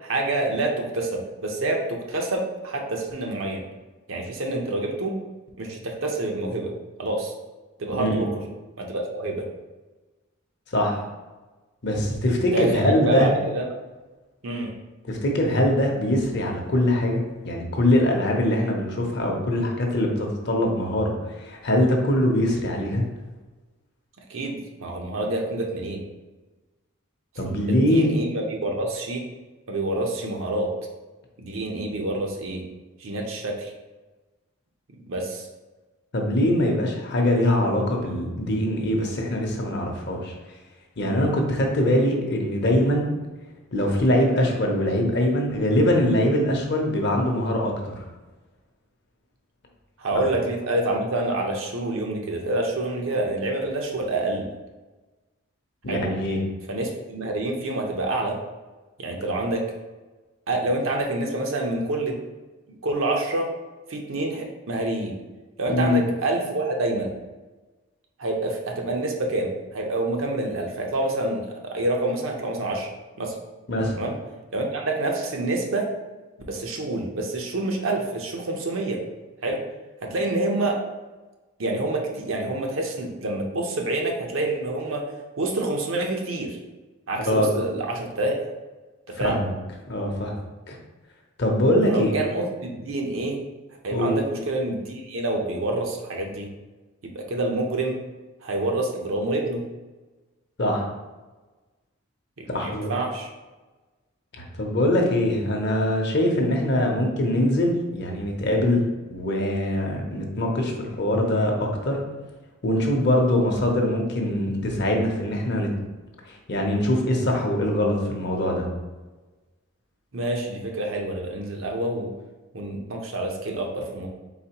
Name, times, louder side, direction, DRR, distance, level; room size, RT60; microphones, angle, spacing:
voice 1, 0.0-3.6 4.1-5.1 5.6-6.7 7.0-7.3 7.8-8.4 8.8-9.5 12.5-12.7 13.0-13.7 14.4-14.7 24.3-26.0 27.5-29.2 29.7-30.7 31.4-32.6 33.0-33.7 35.1-35.5 50.0-54.5 55.9-56.1 56.7-58.4 59.0-59.6 60.5-62.2 62.8-63.5 63.9-65.2 65.6-67.1 68.2-72.9 73.2-73.4 73.9-74.1 74.5-75.9 76.5-79.0 79.4-79.6 80.0-80.8 81.6-85.0 85.4-86.6 87.1-88.4 89.1-89.4 91.8-93.4 93.8-96.5 97.0-98.0 98.4-99.6 102.4-103.3 120.1-122.1 122.5-124.1, right 2 dB, 70° right, 1 dB, 0.7 m, -27 dB
voice 2, 10.7-11.0 11.8-13.3 15.1-21.1 21.4-23.0 27.4-28.1 36.1-40.3 41.0-43.1 43.7-48.0 50.1-50.2 55.8-56.4 65.7-66.0 73.7-73.9 87.2-87.5 89.1-89.5 89.9-90.3 90.7-90.8 91.4-92.1 93.9-94.2 100.6-100.9 102.5-102.9 104.4-108.8 109.1-112.0 112.6-115.7 116.3-118.7, left 1 dB, 50° left, 1 dB, 0.7 m, -23 dB
4.0 x 3.9 x 2.9 m, 1.2 s
head